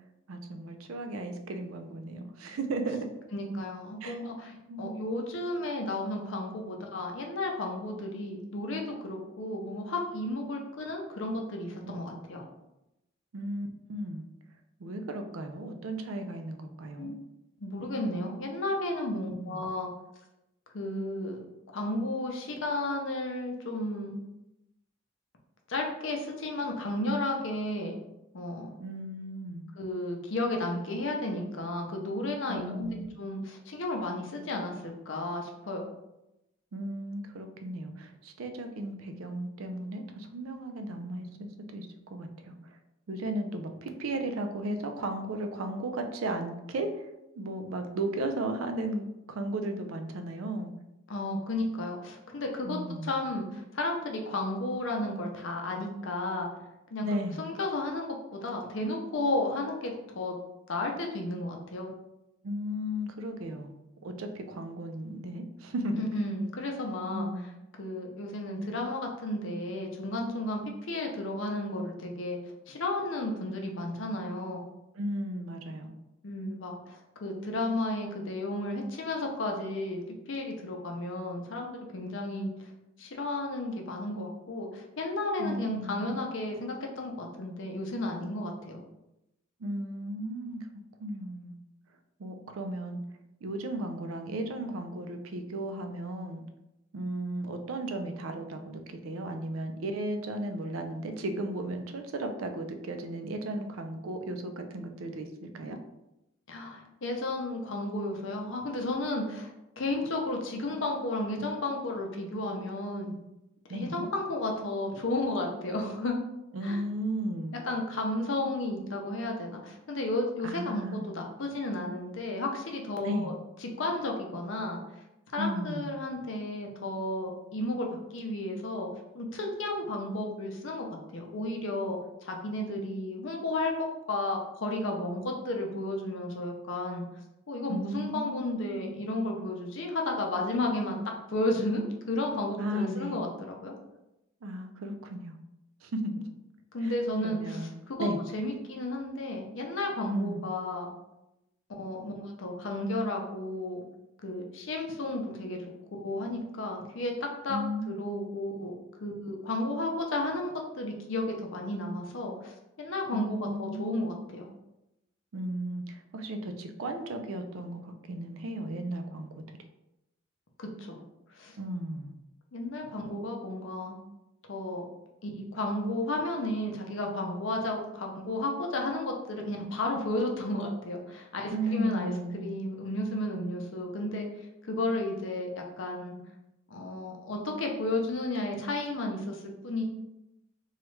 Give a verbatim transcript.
아 정말 추억의 아이스크림 광고네요. 그니까요. 뭔가 어 요즘에 나오는 광고보다 옛날 광고들이 노래도 그렇고 뭔가 확 이목을 끄는 그런 것들이 있었던 것 같아요. 음. 음. 왜 그럴까요? 어떤 차이가 있는 걸까요? 모르겠네요. 옛날에는 음. 뭔가 그 광고 시간을 좀 짧게 쓰지만 강렬하게 어 음. 그 기억에 남게 해야 되니까 그 노래나 이런 데 음. 좀 신경을 많이 쓰지 않았을까 싶어요. 음 그렇겠네요. 시대적인 배경 때문에 더 선명하게 남아 있을 수도 있을 것 같아요. 요새는 또 막 피피엘이라고 해서 광고를 광고 같지 않게 뭐 막 녹여서 하는 광고들도 많잖아요. 어 그니까요. 근데 그것도 음. 참 사람들이 광고라는 걸 다 아니까 그냥 그렇게 네. 숨겨서 하는 것보다 대놓고 하는 게 더 나을 때도 있는 것 같아요. 음 그러게요. 어차피 광고인데. 음음. 그래서 막 음. 그 요새는 드라마 같은 데에 중간중간 피피엘 들어가는 거를 되게 싫어하는 분들이 많잖아요. 음 맞아요. 음 막 그 드라마의 그 내용을 해치면서까지 피피엘이 들어가면 사람들이 굉장히 싫어하는 게 많은 것 같고 옛날에는 그냥 음. 당연하게 생각했던 것 같은데 요새는 아닌 것 같아요. 음 그렇군요. 어 그러면 요즘 광고랑 예전 광고를 비교하면 음 어떤 점이 다르다고 느끼세요? 아니면 예전엔 몰랐는데 지금 보면 촌스럽다고 느껴지는 예전 광고 요소 같은 것들도 있을까요? 예전 광고 요소요? 아 근데 저는 개인적으로 지금 광고랑 예전 광고를 비교하면 예전 네. 광고가 더 좋은 것 같아요. 음. 약간 감성이 있다고 해야 되나? 근데 요 요새 아 광고도 나쁘지는 않은데 확실히 더 네. 직관적이거나 음. 사람들한테 더 이목을 받기 위해서 좀 특이한 방법을 쓰는 것 같아요. 오히려 자기네들이 홍보할 것과 거리가 먼 것들을 보여주면서 약간 '어 이건 무슨 음. 광고인데 이런 걸 보여주지?' 하다가 마지막에만 딱 보여주는 그런 방법들을 아 쓰는 것 네. 같더라고요. 아 그렇군요. 근데 저는 그러면 네. 그것도 재밌기는 한데 옛날 음. 광고가 어 뭔가 더 간결하고 그 씨엠송도 되게 좋고 하니까 귀에 딱딱 음. 들어오고 그 광고하고자 하는 것들이 기억에 더 많이 남아서 옛날 광고가 더 좋은 것 음. 같아요. 음. 확실히 더 직관적이었던 것 같기는 해요, 옛날 광고들이. 그쵸. 음. 옛날 광고가 뭔가 더 이 광고 화면에 자기가 광고하자 광고하고자 하는 것들을 그냥 바로 보여줬던 것 같아요. 아이스크림이면 음. 아이스크림, 음료수면 음료수. 근데 그거를 이제 약간 어 어떻게 보여주느냐의 차이만 있었을 뿐이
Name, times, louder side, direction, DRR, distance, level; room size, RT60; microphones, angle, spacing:
voice 1, 0.3-3.1 4.0-4.2 4.7-5.0 11.8-12.1 13.3-14.3 14.8-17.1 19.2-19.6 28.8-29.7 32.5-33.0 36.7-42.5 43.1-47.1 47.4-50.7 52.6-53.1 57.0-57.4 62.4-63.7 64.0-66.1 67.1-67.5 74.9-75.9 85.4-86.1 89.6-90.7 91.0-91.6 92.2-93.0 93.4-96.4 96.9-105.8 113.7-114.1 116.5-117.6 120.4-121.1 123.0-123.4 125.4-125.9 137.7-139.0 142.6-143.2 144.4-145.4 145.8-146.1 146.8-146.9 147.2-147.7 148.0-148.2 150.1-150.4 157.5-158.0 163.1-164.1 165.3-169.4 171.6-172.1 181.5-182.4, right 1 dB, 90° right, 6 dB, 0.4 m, -35 dB
voice 2, 3.3-12.5 17.0-17.1 17.6-19.9 20.7-21.5 21.7-24.2 25.7-28.0 28.3-28.8 29.8-35.9 51.1-56.5 56.9-60.4 60.7-61.9 66.0-67.3 67.8-72.4 72.7-74.6 76.2-80.0 80.3-82.5 83.0-88.8 106.5-113.1 113.7-116.2 116.6-116.8 117.6-124.8 125.3-128.9 129.1-137.1 137.5-141.0 141.3-143.7 146.7-148.1 148.3-150.9 151.8-153.8 154.2-155.6 156.0-157.6 157.9-164.5 170.6-171.0 171.4-171.6 172.5-174.0 174.5-174.8 175.2-184.3 184.7-186.2 186.7-189.8, left 2 dB, 70° left, 2 dB, 0.6 m, -33 dB
3.0 x 2.3 x 3.1 m, 0.89 s
head